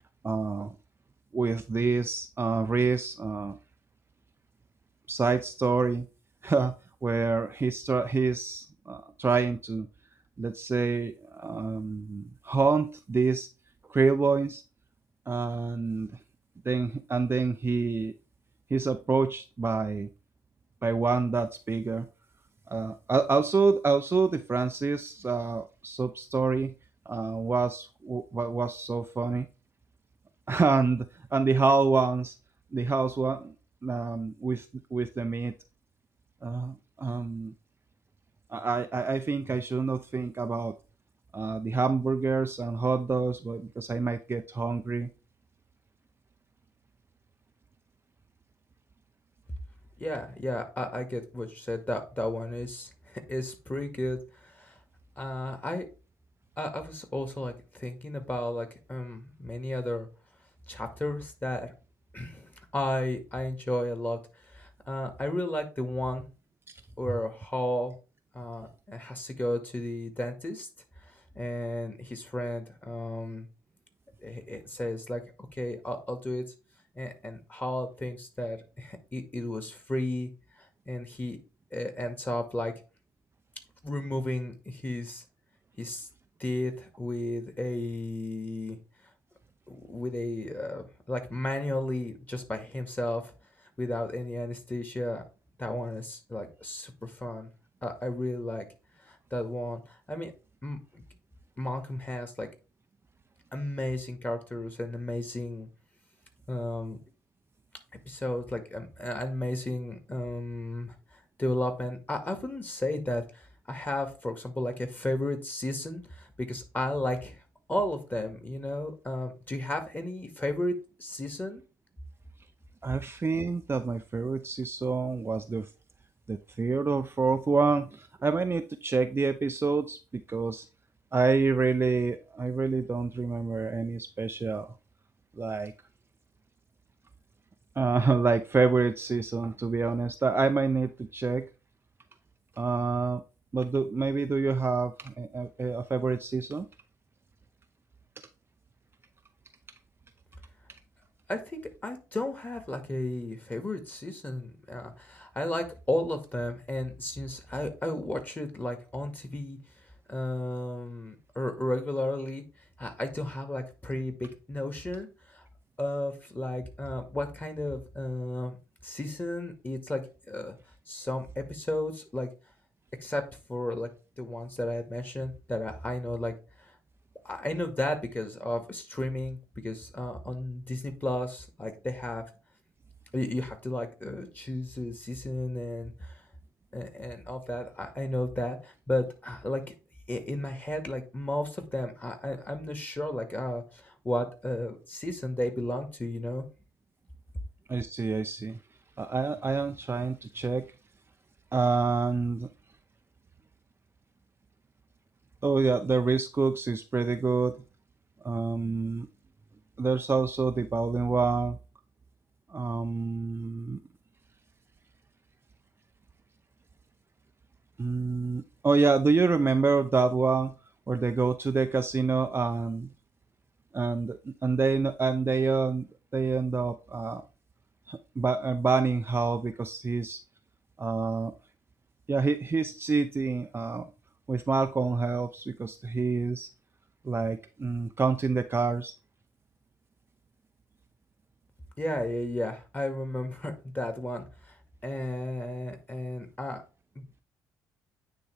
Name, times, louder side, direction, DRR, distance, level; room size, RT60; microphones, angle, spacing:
voice 1, 0.2-0.7 1.3-3.6 5.1-6.1 6.4-6.8 7.0-9.9 10.4-13.5 13.9-14.6 15.3-16.1 16.7-18.1 18.7-20.1 20.8-22.1 22.7-26.7 27.1-29.5 30.5-32.3 32.7-33.5 33.8-34.7 34.9-35.5 36.4-37.5 38.5-40.7 41.3-45.1 122.8-125.7 126.3-130.0 130.3-130.7 131.1-134.7 135.4-135.7 137.8-141.5 142.6-143.2 143.5-146.6 197.7-198.6 199.0-200.7 201.5-202.5 205.4-207.6 208.2-209.1 209.8-211.6 212.5-213.8 217.8-220.5 220.9-222.9 223.7-225.9 226.1-227.2 227.9-230.2 230.8-231.3 232.1-233.9 234.3-236.5 237.0-238.9, right 4 dB, 25° right, 8 dB, 0.5 m, -27 dB
voice 2, 50.0-54.8 55.2-55.9 56.6-60.1 60.7-61.7 62.1-64.2 64.5-66.3 67.0-67.9 68.3-70.7 71.4-73.5 74.2-75.2 75.5-76.4 77.0-80.3 80.9-81.4 81.7-82.7 83.8-85.2 85.8-86.1 86.4-88.8 89.7-93.3 93.8-95.2 95.6-97.5 97.8-98.7 99.1-100.3 100.6-101.0 101.6-102.5 103.5-105.7 106.5-107.0 108.1-110.9 111.4-117.4 117.7-121.6 151.3-159.6 160.1-162.4 162.8-165.4 165.8-168.6 168.8-170.6 170.9-172.3 173.0-173.2 173.5-173.9 174.2-176.3 176.6-176.7 177.2-179.4 179.6-182.2 183.1-186.1 186.7-189.7 190.1-196.5 241.8-244.6 244.8-246.6 247.0-247.2, left 1 dB, 20° left, 7 dB, 2.0 m, -33 dB
9.4 x 3.4 x 3.4 m, 0.32 s
hypercardioid pair, 50°, 10 cm